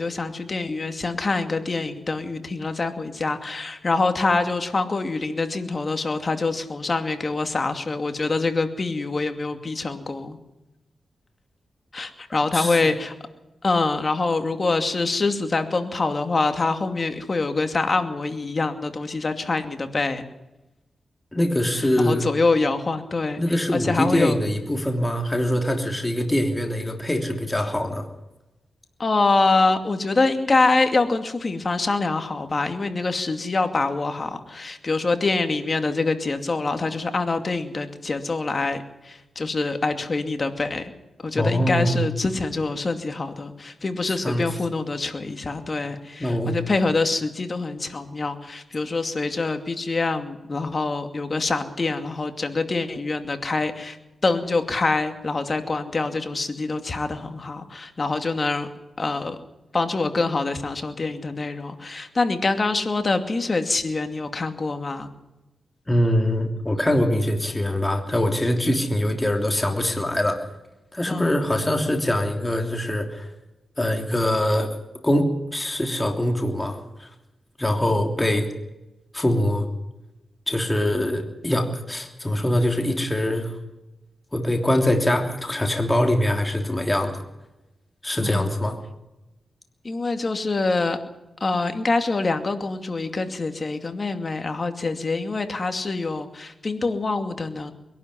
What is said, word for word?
就想去电影院先看一个电影，等雨停了再回家。然后他就穿过雨林的尽头的时候，他就从上面给我洒水。我觉得这个避雨我也没有避成功。然后他会，是，嗯，然后如果是狮子在奔跑的话，它后面会有个像按摩椅一样的东西在踹你的背，那个然后左是右摇晃，对，那个是而且还五 D 会有。电影的一部分吗？还是说它只是一个电影院的一个配置比较好呢？呃，我觉得应该要跟出品方商量好吧，因为你那个时机要把握好。比如说电影里面的这个节奏，然后它就是按照电影的节奏来，就是来捶你的背。我觉得应该是哦，之前就有设计好的，并不是这随便糊样子，弄的捶一下。对，那我而且配合的时机都很巧妙。比如说随着 B G M，然后有个闪电，然后整个电影院的开灯就开，然后再关掉，这种时机都掐得很好。然后就能呃帮助我更好的享受电影的内容。那你刚刚说的《冰雪奇缘》，你有看过吗？嗯，我看过《冰雪奇缘》吧，但我其实剧情有一点儿都想不起来了。它是不是好嗯，像是讲一个就是呃一个公是小公主嘛，然后被父母就是养，怎么说呢，就是一直会被关在家城堡里面，还是怎么样的？是这样子吗？因为就是呃，应该是有两个公主，一个姐姐，一个妹妹。然后姐姐因为她是有冰冻万物的能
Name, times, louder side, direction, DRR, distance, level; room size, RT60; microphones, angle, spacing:
voice 1, 0.0-10.4 11.9-13.1 13.6-20.2 21.8-23.4 23.7-24.4 29.0-40.9 41.2-54.0 54.2-58.7 59.0-59.4 59.7-65.1 71.1-71.4 88.2-88.5 89.8-91.0 91.4-97.7, left 3 dB, 40° left, 7 dB, 2.5 m, -25 dB
voice 2, 21.3-22.2 23.4-28.1 41.3-42.0 44.1-44.4 46.2-46.6 65.9-70.4 70.9-73.3 73.8-74.7 75.0-77.1 77.6-78.5 79.1-79.7 80.5-83.5 84.3-87.2 88.0-88.8, left 1 dB, 15° left, 4 dB, 3.2 m, -23 dB
22.0 x 12.0 x 10.0 m, 0.98 s
cardioid pair, 65°, 0 cm